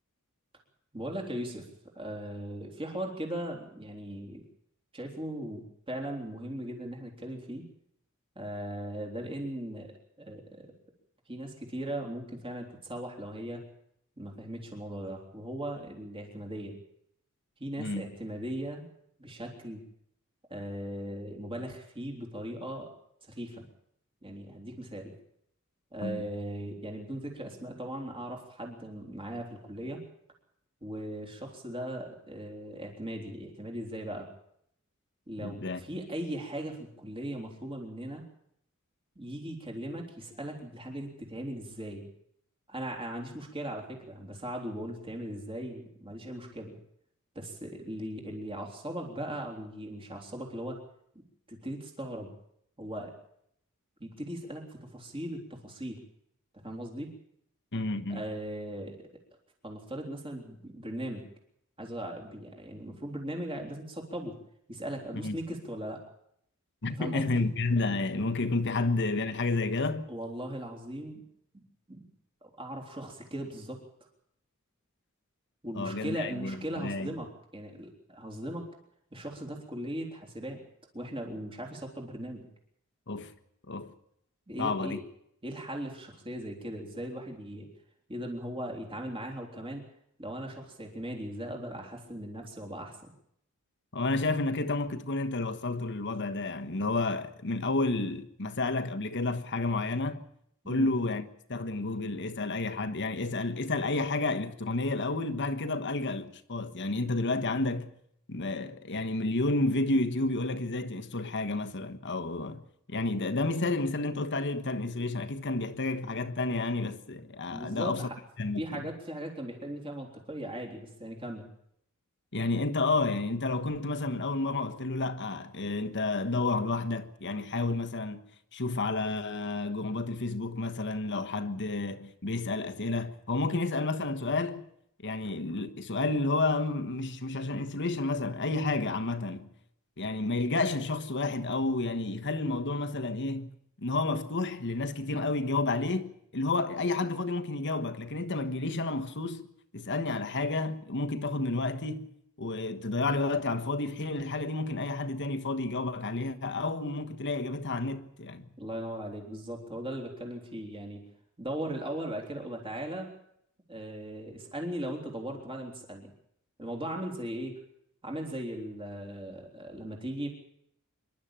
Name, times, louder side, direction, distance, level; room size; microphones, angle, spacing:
voice 1, 0.9-1.7 1.9-4.4 4.9-7.7 8.4-10.7 11.3-13.7 14.2-16.8 17.6-18.9 19.2-19.8 20.5-22.9 23.3-23.7 24.2-25.1 25.9-30.0 30.8-34.3 35.3-38.2 39.2-42.1 42.7-46.8 47.4-50.8 51.1-52.3 52.8-53.1 54.0-56.0 56.6-57.1 58.1-59.0 59.6-61.2 61.8-64.4 64.7-66.0 66.9-67.5 70.1-71.2 71.5-71.6 71.9-72.1 72.4-73.8 75.6-78.7 79.1-80.6 80.9-82.5 84.5-85.0 85.4-87.7 88.1-89.8 90.2-93.0 100.6-100.9 117.5-118.2 118.6-121.5 158.6-161.0 161.4-163.1 163.7-166.1 166.6-167.6 168.0-170.3, right 1 dB, 25° right, 3.6 m, -38 dB
voice 2, 17.8-18.1 26.0-26.2 35.4-35.8 57.7-58.2 65.1-65.4 66.8-70.0 75.7-77.1 83.1-83.3 83.7-83.9 84.6-85.0 93.9-100.2 100.7-107.9 108.3-112.6 112.9-118.1 118.4-118.8 122.3-128.2 128.5-134.6 135.0-139.5 140.0-143.5 143.8-149.5 149.7-152.1 152.4-158.5, left 2 dB, 55° left, 1.3 m, -31 dB
26.0 x 12.0 x 9.0 m
head